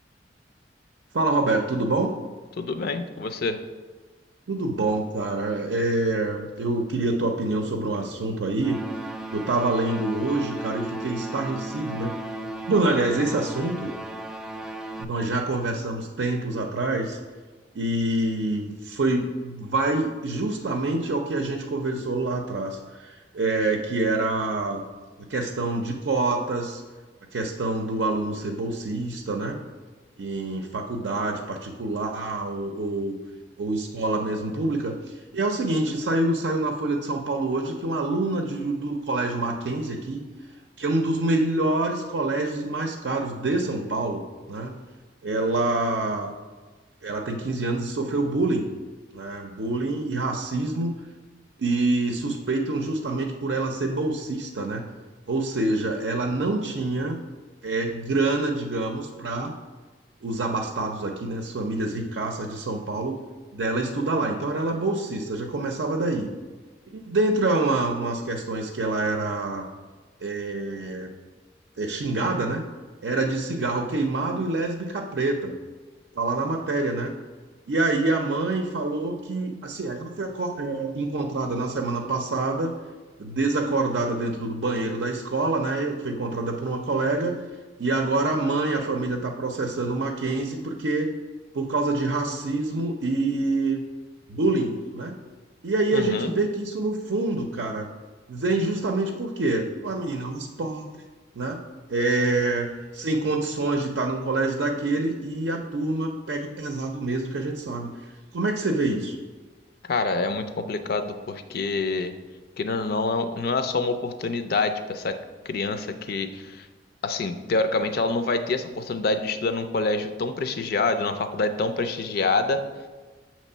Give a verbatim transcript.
Fala, Roberto, tudo bom? Tudo bem com você? Tudo bom, cara. É, eu queria a tua opinião sobre um assunto aí. Eu estava lendo hoje, cara, e fiquei estarrecido, né? Bom, aliás, esse assunto nós já conversamos tempos atrás e foi, vai justamente ao que a gente conversou lá atrás, é, que era a questão de cotas, a questão do aluno ser bolsista, né? Em faculdade particular ou, ou, ou escola mesmo pública. E é o seguinte, saiu, saiu na Folha de São Paulo hoje que uma aluna de- do Colégio Mackenzie aqui, que é um dos melhores colégios mais caros de São Paulo, né? Ela, ela tem quinze anos e sofreu bullying, né? Bullying e racismo e suspeitam justamente por ela ser bolsista, né? Ou seja, ela não tinha é, grana, digamos, para os abastados aqui, né? As famílias ricaças de São Paulo, dela estudar lá. Então ela é bolsista, já começava daí. Dentre uma, umas questões que ela era é, é, xingada, né? Era de cigarro queimado e lésbica preta. Tá lá na matéria, né? E aí a mãe falou que, assim, ela foi aco- é, encontrada na semana passada, desacordada dentro do banheiro da escola, né? Foi encontrada por uma colega e agora a mãe, a família está processando o Mackenzie porque por causa de racismo e bullying, né? E aí a gente vê Uhum. que isso no fundo, cara, vem justamente porque uma menina mais pobre, né? É, sem condições de estar no colégio daquele e a turma pega pesado mesmo, que a gente sabe. Como é que você vê isso? Cara, é muito complicado porque, querendo ou não, não é só uma oportunidade para essa criança que, assim, teoricamente ela não vai ter essa oportunidade de estudar num colégio tão prestigiado, numa faculdade tão prestigiada,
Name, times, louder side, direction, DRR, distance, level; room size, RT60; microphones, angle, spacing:
voice 1, 1.1-2.1 4.5-8.8 9.3-12.2 12.7-13.9 15.0-17.2 17.7-24.8 25.3-26.8 27.3-29.6 30.2-33.2 33.6-34.9 35.3-40.2 40.8-44.2 44.5-44.8 45.2-46.3 47.0-48.7 49.1-50.9 51.6-54.9 55.3-57.2 57.6-59.5 60.2-63.2 63.5-66.3 66.9-69.6 70.2-71.1 71.8-72.6 73.0-75.5 76.2-77.1 77.7-82.7 83.2-87.3 87.8-91.1 91.5-93.8 94.3-95.1 95.6-97.9 98.3-100.9 101.4-101.6 101.9-107.9 108.3-109.2, right 2 dB, 75° right, 3 dB, 0.5 m, -26 dB
voice 2, 2.6-3.6 95.9-96.3 109.9-112.1 112.6-115.2 115.5-116.7 117.0-122.6, left 3 dB, 60° left, 9 dB, 0.5 m, -26 dB
sound 1, 8.6-15.0, right 2 dB, 5° right, 0.3 m, -35 dB
6.6 x 3.1 x 5.4 m, 1.3 s
head